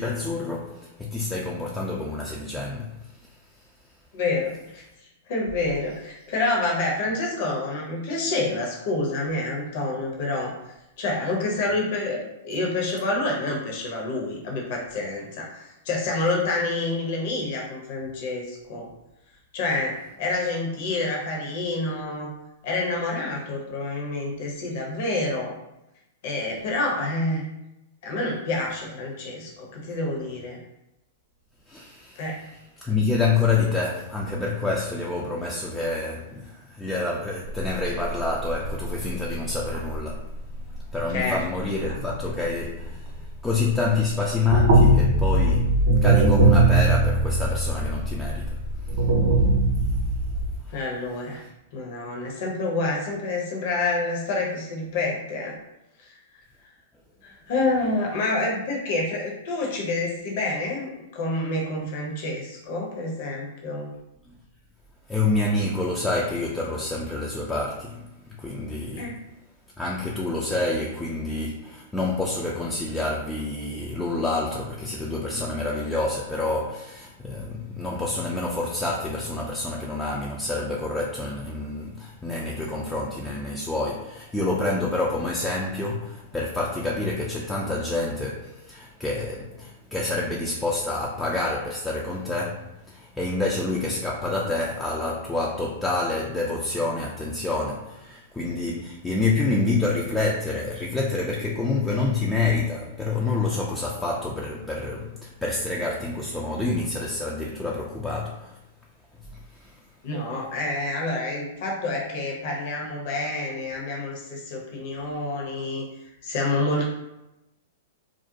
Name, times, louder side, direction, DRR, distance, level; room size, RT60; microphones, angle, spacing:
voice 1, 0.0-3.3 31.7-32.3 32.8-40.4 40.9-49.1 50.6-50.8 51.4-51.5 65.1-69.2 69.8-108.6 109.5-109.8, left 3 dB, 10° left, -4 dB, 0.3 m, -28 dB
voice 2, 4.1-4.8 5.3-18.9 19.5-22.3 22.6-25.6 26.2-27.4 28.0-30.6 32.2-32.4 41.1-41.4 50.7-51.4 51.7-55.5 56.0-56.1 57.2-63.9 69.0-69.1 110.0-115.8 116.2-116.9, left 2 dB, 55° left, -1 dB, 0.8 m, -28 dB
sound 1, 37.5-43.8 44.1-50.6, right 2 dB, 55° right, 0.6 m, -21 dB
2.4 x 2.1 x 2.7 m, 0.88 s
hypercardioid pair, 110°, 0 cm